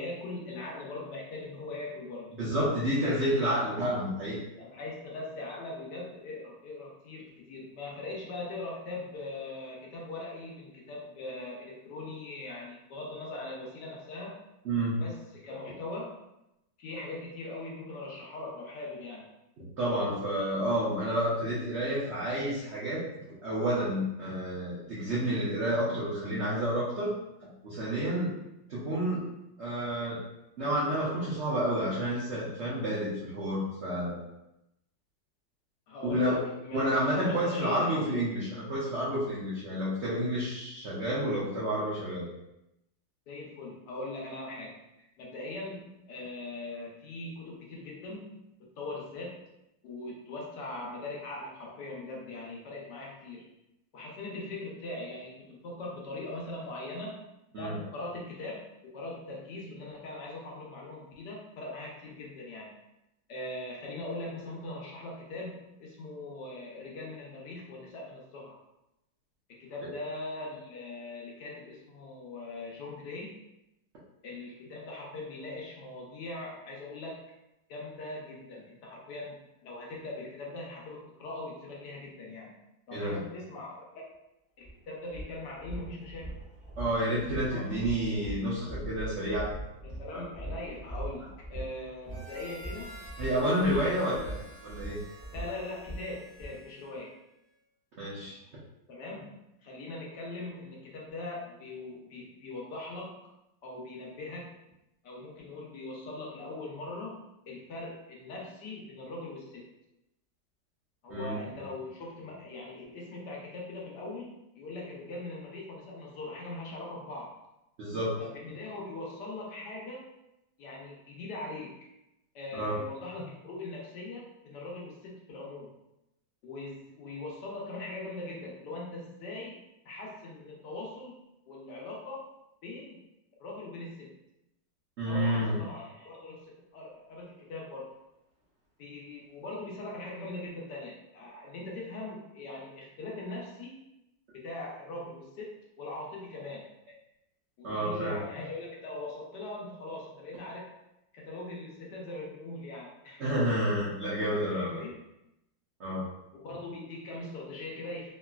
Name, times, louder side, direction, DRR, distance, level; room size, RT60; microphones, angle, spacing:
voice 1, 0.0-2.4 3.0-3.2 4.6-14.5 15.0-16.2 16.8-19.3 35.9-37.9 43.3-44.8 45.2-49.5 49.8-53.5 53.9-57.3 57.6-58.6 58.9-62.7 63.3-68.6 69.6-73.3 74.2-77.2 77.7-79.4 79.6-82.5 82.9-84.0 84.6-86.3 87.5-87.7 89.8-93.0 93.4-93.9 95.3-97.1 98.9-103.3 103.6-104.5 105.0-109.6 111.0-117.3 118.2-120.1 120.6-121.7 122.3-125.7 126.4-129.6 129.8-131.2 131.5-132.2 132.6-133.0 133.4-134.1 135.1-137.9 138.8-143.8 144.3-145.5 145.8-146.6 147.6-150.7 151.1-153.2 154.5-155.0 156.3-158.1, left 2 dB, 70° left, -3 dB, 1.2 m, -41 dB
voice 2, 2.3-4.4 14.6-15.0 19.6-23.1 23.4-27.1 27.4-28.4 28.7-29.3 29.6-30.2 30.6-34.2 36.0-36.4 36.7-42.3 57.5-57.7 69.8-69.9 82.9-83.2 86.8-89.5 90.1-90.2 93.2-95.0 98.0-98.4 111.1-111.3 117.8-118.2 122.5-122.8 135.0-135.6 147.6-148.2 153.2-154.8 155.8-156.1, equal, 80° right, -8 dB, 0.6 m, -30 dB
sound 1, 84.6-84.7 85.1-96.5, right 1 dB, 10° right, 0.4 m, -41 dB
Harmonica, 92.1-97.1, right 1 dB, 60° right, 0.9 m, -50 dB
3.1 x 2.8 x 2.2 m, 0.88 s
omnidirectional pair, 2.1 m